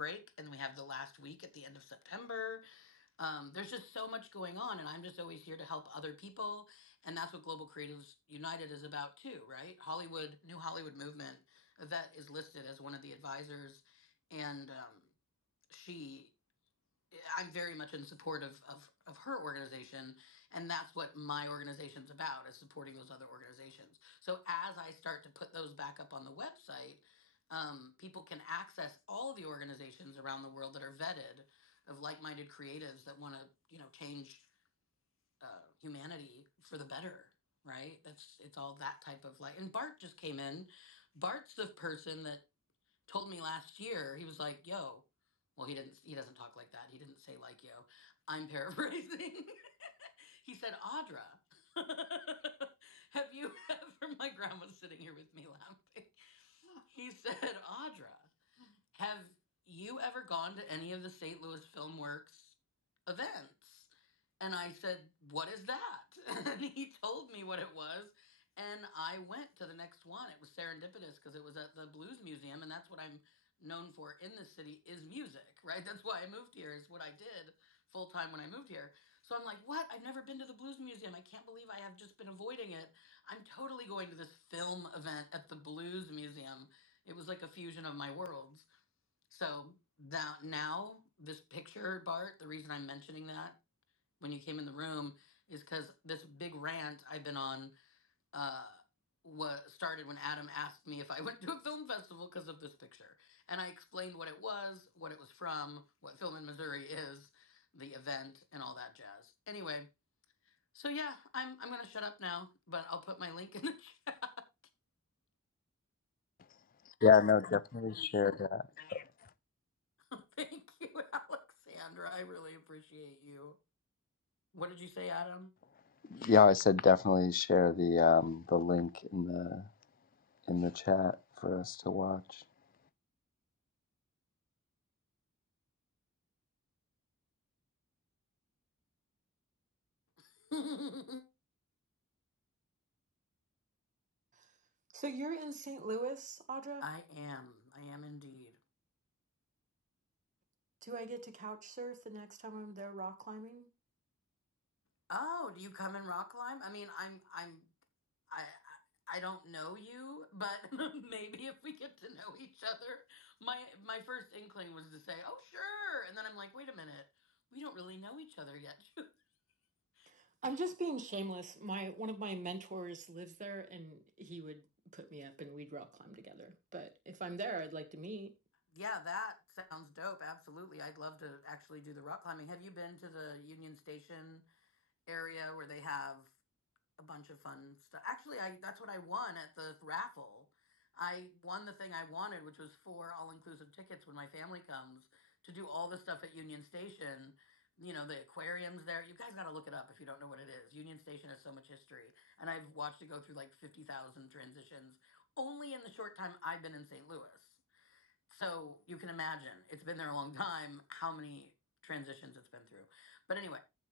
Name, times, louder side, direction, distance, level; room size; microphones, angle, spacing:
voice 1, 0.0-15.0 15.7-16.3 17.1-34.4 35.4-37.3 37.6-42.4 43.1-45.0 45.6-58.2 58.6-59.3 59.7-62.5 63.1-63.8 64.4-73.2 73.6-88.6 89.3-93.5 94.2-98.0 98.3-98.8 99.2-109.9 110.7-114.3 120.1-121.4 121.7-123.5 124.5-125.5 140.5-141.2 146.8-148.6 155.1-157.6 158.3-158.8 159.1-167.0 167.5-169.1 170.0-170.1 178.7-184.4 185.1-186.3 187.0-190.4 190.9-207.4 207.8-211.5 211.8-213.6, left 4 dB, 65° left, 1.4 m, -44 dB
voice 2, 117.0-118.6 118.9-119.0 126.1-129.7 130.5-132.4, left 6 dB, 40° left, 0.4 m, -28 dB
voice 3, 144.9-146.8 150.8-153.7 170.1-174.7 174.9-178.3, right 2 dB, 35° right, 1.5 m, -42 dB
14.5 x 6.0 x 3.2 m
head